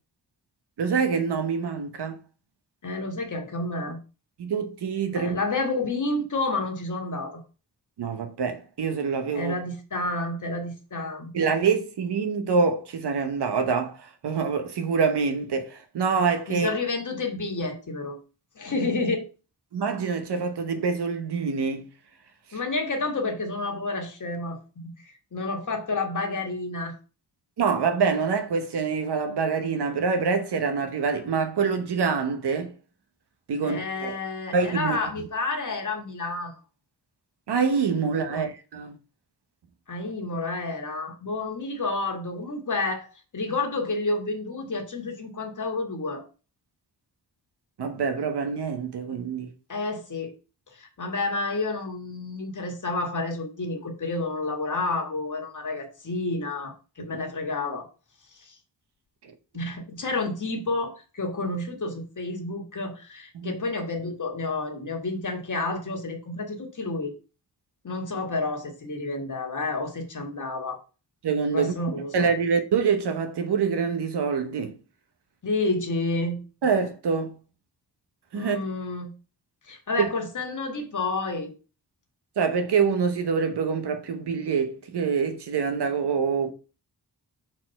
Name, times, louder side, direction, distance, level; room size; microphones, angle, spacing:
voice 1, 0.8-2.2 4.4-5.4 8.0-9.5 11.3-14.0 14.2-16.7 19.7-21.9 27.6-32.7 33.5-34.2 34.5-35.0 37.5-39.0 47.8-49.5 63.3-63.5 71.2-71.7 72.1-74.7 76.6-77.4 78.3-78.6 82.4-86.5, right 5 dB, 80° right, 1.0 m, -25 dB
voice 2, 2.8-4.0 5.1-7.4 9.3-11.5 16.5-18.2 18.6-19.3 22.5-24.9 25.3-27.0 33.6-36.5 38.3-38.5 39.9-43.1 43.3-46.3 49.7-50.3 50.7-57.9 58.4-58.5 59.5-67.1 67.8-70.8 71.5-72.3 75.4-76.4 78.3-79.1 79.7-81.5, left 3 dB, 50° left, 1.7 m, -30 dB
4.5 x 4.2 x 5.7 m
wide cardioid pair, 85°, 40 cm